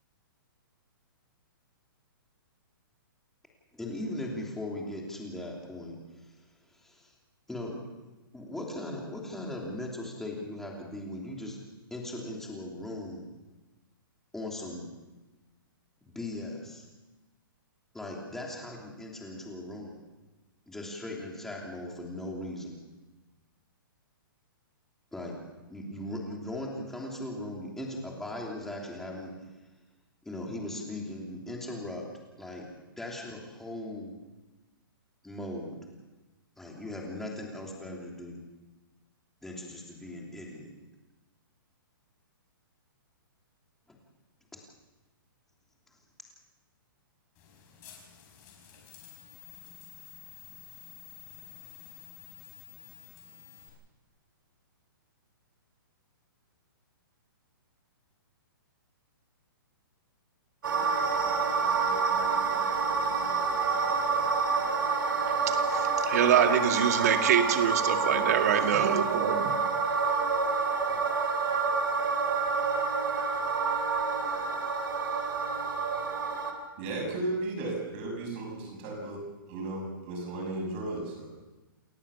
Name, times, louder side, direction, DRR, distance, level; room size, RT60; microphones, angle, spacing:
voice 1, 3.7-6.4 6.7-7.1 7.5-7.9 8.3-11.6 11.9-13.3 14.3-14.9 16.1-16.8 17.9-20.0 20.7-22.8 25.1-25.4 25.7-29.4 30.2-32.1 32.4-34.2 35.2-35.8 36.6-38.4 39.4-40.7 43.9-44.0, left 1 dB, 5° left, -1 dB, 2.9 m, -38 dB
sound 1, 47.4-53.7, left 11 dB, 20° left, 4.8 m, -51 dB
sound 2, 60.6-76.5, right 5 dB, 65° right, 4.4 m, -28 dB
voice 2, 65.5-69.6, right 8 dB, 45° right, 6 dB, 2.1 m, -25 dB
voice 3, 76.8-79.2 79.5-81.3, right 2 dB, 30° right, 2 dB, 6.6 m, -34 dB
29.0 x 14.0 x 7.1 m, 1.1 s
hypercardioid pair, 170°, 12 cm